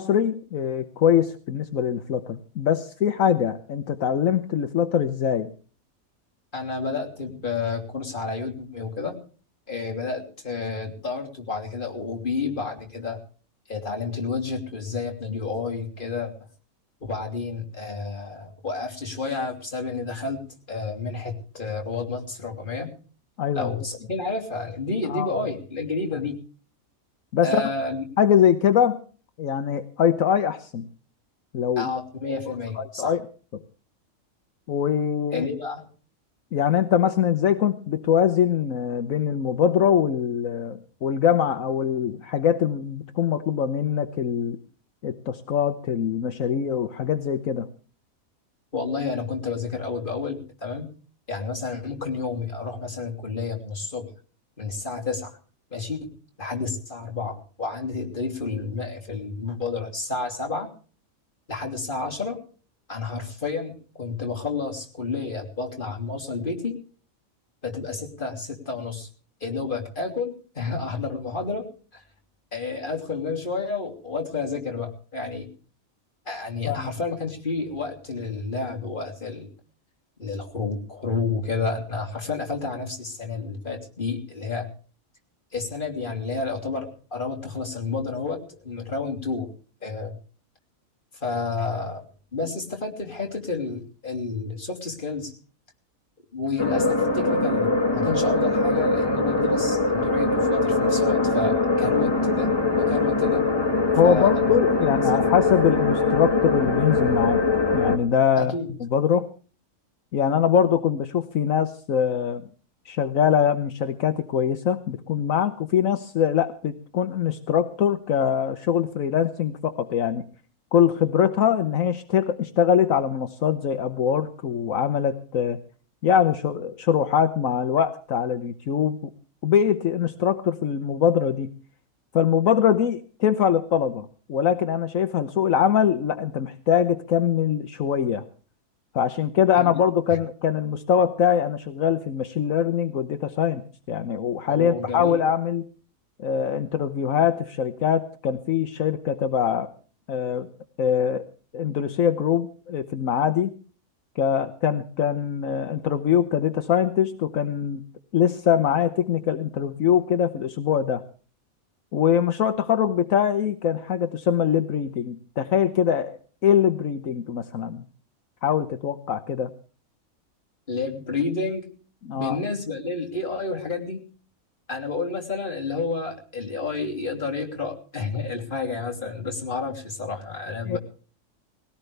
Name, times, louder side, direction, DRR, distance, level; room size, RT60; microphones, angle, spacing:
voice 1, 0.0-5.5 23.4-23.7 25.1-25.3 27.3-27.6 28.2-29.0 29.4-30.9 31.5-31.9 32.8-33.2 34.7-35.5 36.5-44.6 45.0-47.7 76.6-76.9 103.9-107.4 107.7-108.5 108.8-109.3 110.1-112.4 112.8-120.2 120.7-125.6 126.0-129.0 129.4-131.5 132.1-138.2 138.9-143.6 143.9-145.6 146.2-149.7 150.1-150.5 150.8-151.2 151.5-153.5 154.2-157.8 158.1-161.0 161.9-166.2 166.4-167.8 168.4-169.5 172.1-172.4 180.6-180.8, left 9 dB, 70° left, 9 dB, 1.3 m, -23 dB
voice 2, 6.5-9.2 9.7-13.2 13.7-16.3 17.0-20.4 20.7-22.9 23.5-26.4 27.4-28.0 31.8-33.2 35.3-35.9 48.7-50.9 51.3-54.1 54.6-55.4 55.7-56.1 56.4-60.7 61.5-62.4 62.9-66.8 67.6-69.1 69.4-71.7 71.9-72.0 72.5-75.5 76.2-79.5 80.2-84.7 85.5-89.5 89.8-90.2 91.1-92.0 92.3-95.3 96.3-103.4 104.0-104.5 104.8-105.2 108.4-108.7 139.6-139.8 144.5-145.2 170.7-171.6 172.1-174.0 174.7-180.8, left 4 dB, 35° left, 0 dB, 3.3 m, -30 dB
sound 1, 96.6-108.0, left 3 dB, 20° left, 1.7 m, -22 dB
20.5 x 17.5 x 3.4 m, 0.39 s
omnidirectional pair, 1.5 m